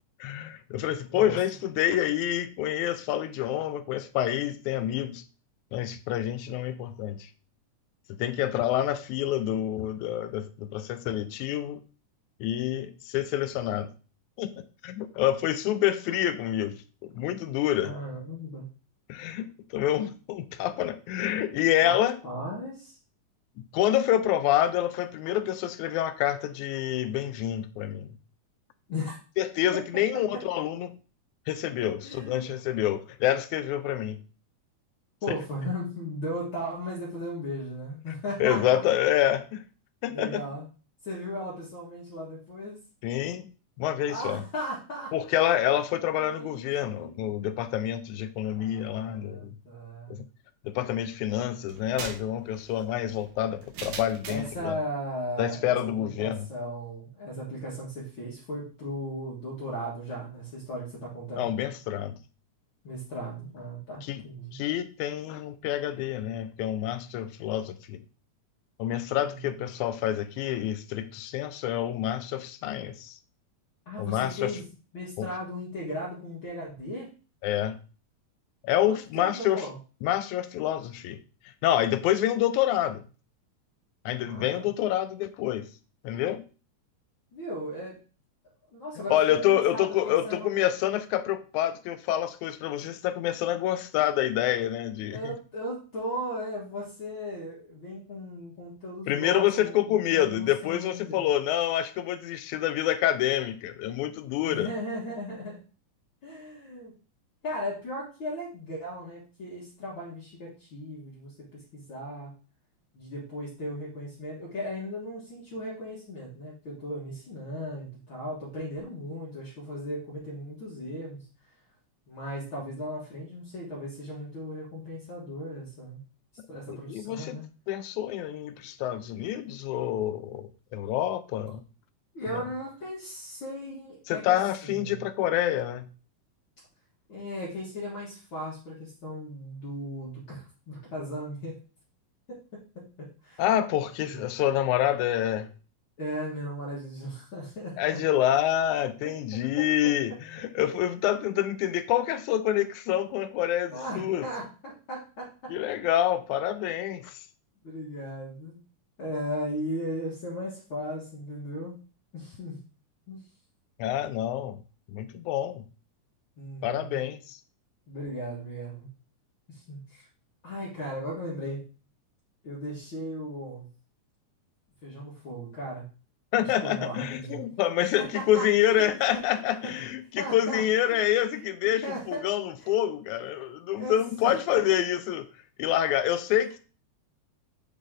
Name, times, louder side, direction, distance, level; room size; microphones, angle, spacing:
voice 1, 0.2-5.2 5.7-7.3 8.1-11.8 12.4-13.9 14.4-17.9 19.1-22.2 23.6-28.2 29.4-31.0 31.5-34.2 35.3-35.4 38.4-39.6 40.0-40.4 43.0-43.5 43.8-44.4 45.1-49.6 50.1-50.2 50.6-54.8 55.4-56.5 61.4-62.2 64.0-64.2 64.5-68.0 68.8-73.2 74.0-74.5 75.2-75.3 77.4-77.8 78.6-79.7 80.0-81.2 81.6-83.1 84.1-85.7 86.0-86.5 89.1-95.3 99.1-104.7 126.7-127.4 127.7-131.6 134.1-135.9 143.4-145.5 147.8-154.3 155.5-157.3 163.8-164.6 164.9-165.7 166.6-167.4 176.3-185.3 185.6-186.6, left 12 dB, 80° left, 1.9 m, -27 dB
voice 2, 17.8-18.6 21.8-21.9 22.2-23.0 28.9-29.2 29.9-30.0 32.0-32.6 35.2-38.8 40.1-40.7 41.0-42.8 44.0-45.1 46.2-47.4 48.5-50.2 54.3-61.5 62.8-64.5 69.2-69.4 73.9-74.7 74.9-77.1 78.9-79.8 84.2-84.7 87.3-88.0 88.7-90.6 95.1-101.2 104.4-105.6 106.2-106.9 107.4-112.3 112.9-121.2 122.1-126.0 126.5-127.5 132.1-134.4 134.6-135.0 137.1-141.6 142.3-143.4 144.1-144.2 146.0-148.0 149.0-149.1 149.6-149.7 153.7-155.5 157.6-158.6 159.0-161.7 162.1-162.6 163.1-163.3 166.4-167.0 167.9-168.9 169.5-170.1 170.4-171.6 172.4-173.7 174.8-175.8 176.4-177.4 178.1-178.5 178.7-178.8 180.2-181.0 181.6-182.2 182.6-182.7 183.8-184.0 184.2-184.3, equal, 45° left, 2.1 m, -37 dB
sound 1, 51.7-54.6, right 5 dB, 80° right, 2.6 m, -40 dB
7.9 x 4.0 x 3.7 m
omnidirectional pair, 3.5 m